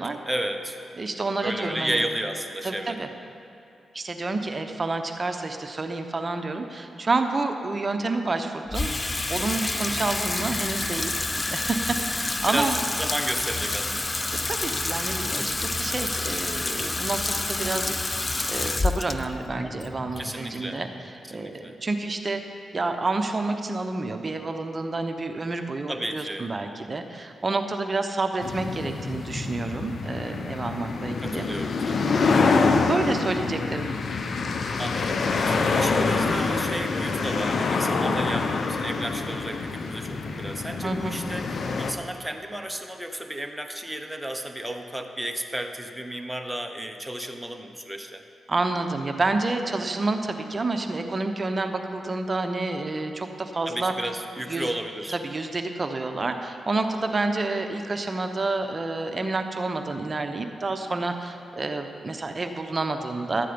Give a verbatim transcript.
Evet. E, işte onlara Böyle diyorum, böyle hani yayılıyor aslında Tabii, tabii. çevrede. İşte, diyorum ki ev falan çıkarsa, işte, söyleyin falan diyorum. Şu an bu, uuu, yönteme başvurdum. Olumlu bir sonuç aldım mı? Henüz değil. Ama Biraz zaman gösterecek aslında. E, tabii ki, yani, açıkçası şey, eee, bu noktada da birazcık, eee, sabır önemli bence ev alma Kesinlikle, sürecinde. Eee, kesinlikle. çünkü, işte, ya, almış olmak için alınmıyor. Bir ev alındığında, hani, bir ömür boyu Tabii oturuyorsun ki. belki de. O noktada biraz sabretmek gerektiğini düşünüyorum, eee, ev almakla ilgili. Katılıyorum sana. Böyle söyleyeceklerim. Anladım. İşin şey boyutu da var. İnsanlar da mesela emlakçılar özellikle günümüzde çok popüler. Hı Sence bu hı. işte insanlar kendi mi araştırmalı yoksa bir emlakçı yerine de aslında bir avukat, bir ekspertiz, bir mimarla, eee, çalışılmalı mı bu süreçte? Anladım. Ya, bence çalışılmalı tabii ki ama şimdi ekonomik yönden bakıldığında, hani, eee, çok da Tabii ki fazla biraz yüklü yüz olabilir. tabii yüzdelik alıyorlar. O noktada bence, eee, ilk aşamada, eee, emlakçı olmadan ilerleyip daha sonra, eee, mesela ev bulunamadığında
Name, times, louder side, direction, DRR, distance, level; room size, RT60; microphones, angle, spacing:
voice 1, 0.3-0.8 1.4-3.1 12.5-14.2 20.2-20.8 21.3-21.7 25.9-26.5 31.2-32.1 34.8-48.2 53.7-55.2, right 1 dB, 5° right, 4 dB, 0.8 m, -33 dB
voice 2, 0.9-2.0 2.6-3.1 3.9-8.9 9.3-12.9 14.4-17.9 18.5-20.9 21.3-22.4 22.7-31.5 32.9-33.9 40.8-41.1 48.5-53.9 54.5-54.7 55.2-63.5, right 3 dB, 40° right, 6 dB, 0.8 m, -29 dB
Water tap faucet / Sink (filling or washing), 8.7-21.1, left 2 dB, 30° left, 0.5 m, -29 dB
sound 1, 28.4-41.9, left 4 dB, 60° left, 0.7 m, -26 dB
12.0 x 9.2 x 5.1 m, 2.5 s
cardioid pair, 60°, 0 cm